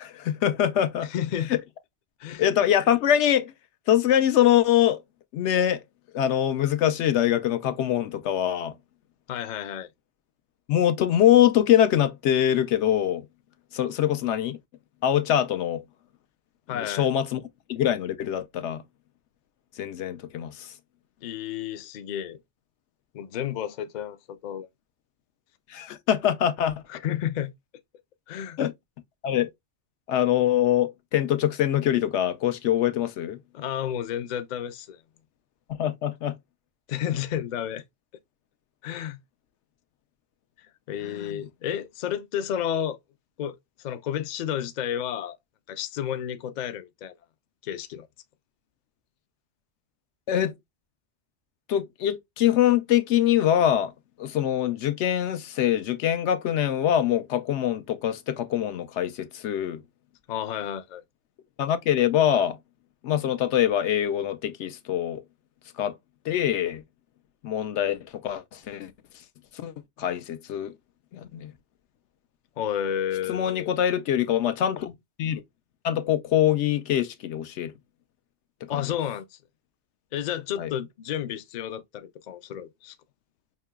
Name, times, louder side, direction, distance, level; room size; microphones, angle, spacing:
voice 1, 0.0-1.1 1.5-1.6 2.4-3.5 3.9-5.0 5.3-5.8 6.1-8.7 10.7-13.2 13.7-14.6 15.0-15.8 16.7-17.4 17.7-18.8 19.8-20.7 25.7-26.7 28.6-28.7 29.2-29.5 30.1-33.4 35.7-36.4 41.0-41.4 50.3-50.5 51.7-53.9 54.2-59.8 61.6-62.6 63.0-65.2 65.8-66.0 66.2-66.8 67.4-68.9 69.5-70.7 71.1-71.5 73.3-75.4 75.8-77.7 78.7-78.8 80.6-80.7, left 11 dB, 85° left, 0.9 m, -24 dB
voice 2, 1.1-1.5 2.2-2.4 9.3-9.9 16.7-17.1 21.2-22.4 23.1-24.7 26.9-27.5 28.3-28.6 33.5-35.0 36.9-37.8 38.8-39.2 40.9-43.0 43.4-43.6 43.8-45.4 45.7-47.1 47.6-48.1 60.3-61.0 72.6-73.7 78.7-79.4 80.1-82.9, left 10 dB, 60° left, 0.5 m, -31 dB
5.5 x 2.8 x 2.2 m
omnidirectional pair, 1.2 m